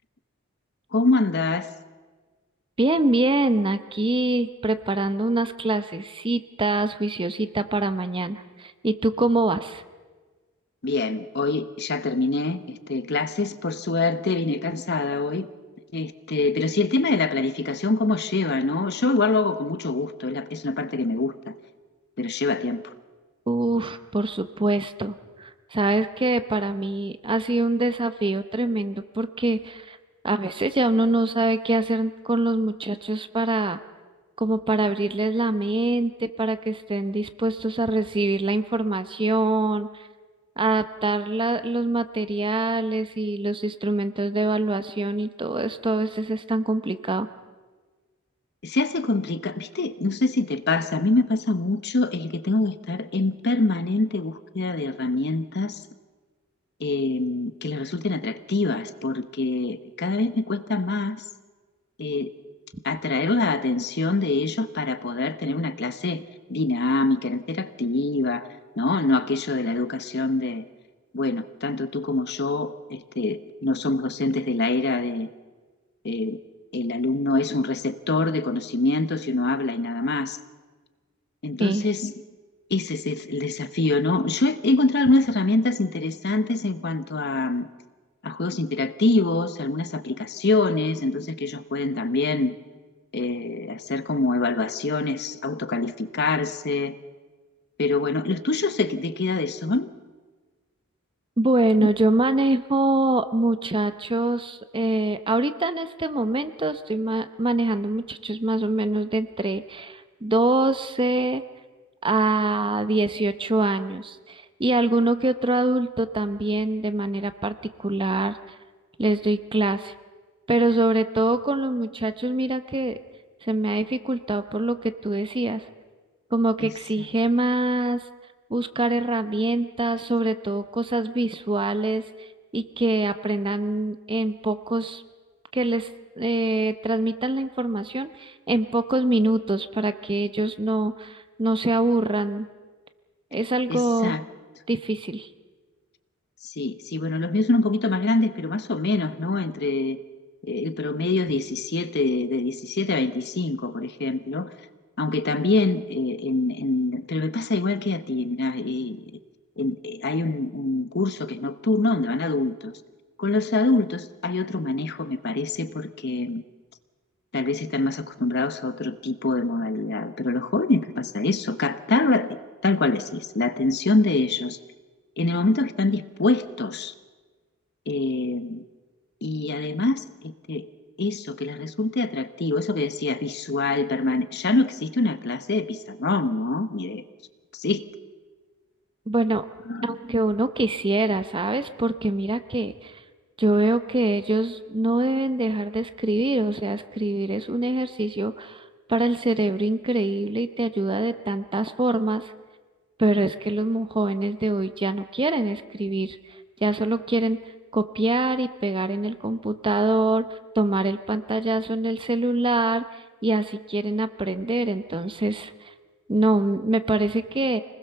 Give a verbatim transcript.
¿Cómo andás? Bien, bien, aquí preparando unas clasecitas, juiciosita para mañana. ¿Y tú cómo vas? Bien, hoy ya terminé este, clases, por suerte, vine cansada hoy. Este, pero sí, el tema de la planificación, ¿cómo lleva, no? Yo igual lo hago con mucho gusto, es, la- es una parte que me gusta, pero lleva tiempo. Uf, por supuesto. Sabes que para mí ha sido un desafío tremendo porque a veces ya uno no sabe qué hacer con los muchachos para, como para abrirles la mente, para que estén dispuestos a recibir la información, adaptar la- los materiales y los instrumentos de evaluación y todo esto a veces es tan complicado. Se hace complicado, ¿viste? No sé si te pasa, a mí me pasa mucho el que tengo que estar en permanente búsqueda de herramientas eh, que les resulten atractivas, porque cada vez me cuesta más eh, atraer la atención de ellos para poder tener una clase dinámica, interactiva, ¿no? No aquello de la educación de, bueno, tanto tú como yo este, no somos docentes de la era de eh, el alumno es un receptor de conocimientos y uno habla y nada más. Sí. Entonces, ese es el desafío, ¿no? Yo he encontrado algunas herramientas interesantes en cuanto a, a juegos interactivos, algunas aplicaciones, entonces que ellos pueden también eh, hacer como evaluaciones, autocalificarse. Pero bueno, ¿los tuyos de, de qué edades son? Bueno, yo manejo muchachos, eh, ahorita en este momento estoy ma- manejando muchachos más o menos de entre doce a dieciocho años y alguno que otro adulto también de manera particular les doy clase, pero sobre todo con los muchachos, mira que se me ha dificultado por lo que tú decías, como que Esa- exige más buscar herramientas, sobre todo cosas visuales y que aprendan en pocos, que les eh, transmitan la información en pocos minutos para que ellos no, no se aburran. Es algo Exacto. difícil. Sí, sí, bueno, los míos son un poquito más grandes, pero más o menos, ¿no? Entre eh, el promedio es diecisiete, de diecisiete a veinticinco, por ejemplo, aunque también, eh, en, en- pero me pasa igual que a ti, mirá, eh, en- eh, hay un, un curso que es nocturno donde van adultos. Con los adultos hay otro manejo, me parece, porque tal vez están más acostumbrados a otro tipo de modalidad, pero los jóvenes les pasa eso, captar, la- tal cual decís, la atención de ellos en el momento que están dispuestos eh, y además este, eso, que les resulte atractivo, eso que decías, visual, permanente, ya no existe una clase de pizarrón, ¿no? Mire, eso no existe. Bueno, aunque uno quisiera, ¿sabes? Porque mira que yo veo que ellos no deben dejar de escribir, o sea, escribir es un ejercicio para el cerebro increíble y te ayuda de tantas formas, pero es que los mu- jóvenes de hoy ya no quieren escribir, ya solo quieren copiar y pegar en el computador, tomar el pantallazo en el celular y así quieren aprender. Entonces, no, me parece que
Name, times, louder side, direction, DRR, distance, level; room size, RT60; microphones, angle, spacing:
voice 1, 0.9-1.7 10.8-15.5 15.9-21.5 22.2-22.8 48.6-55.8 56.8-61.2 62.0-62.3 62.8-66.2 66.5-68.4 68.8-70.6 71.1-75.3 76.0-76.4 76.7-80.4 81.4-82.1 82.7-87.7 88.2-92.5 93.1-96.9 97.8-99.9 101.8-101.9 126.6-126.7 127.0-127.1 143.7-144.2 146.6-150.0 150.4-154.5 155.0-159.0 159.6-162.8 163.2-166.4 167.3-172.4 172.6-174.6 175.2-176.9 177.9-178.6 179.2-180.7 181.0-187.0 187.5-187.8 189.7-190.0, left 3 dB, 50° left, 13 dB, 0.8 m, -25 dB
voice 2, 2.8-9.8 23.5-30.0 30.2-33.8 34.4-40.1 40.6-47.3 81.6-81.8 101.4-111.4 112.0-118.4 119.0-119.9 120.5-123.0 123.4-125.6 126.3-128.0 128.5-132.0 132.5-135.0 135.5-135.9 136.2-142.5 143.3-144.1 144.7-145.3 189.1-189.4 189.8-193.0 193.4-202.3 203.0-206.2 206.6-207.4 207.7-215.7 216.1-217.6, right 2 dB, 25° right, 12 dB, 0.8 m, -24 dB
25.5 x 19.5 x 6.9 m, 1.4 s
head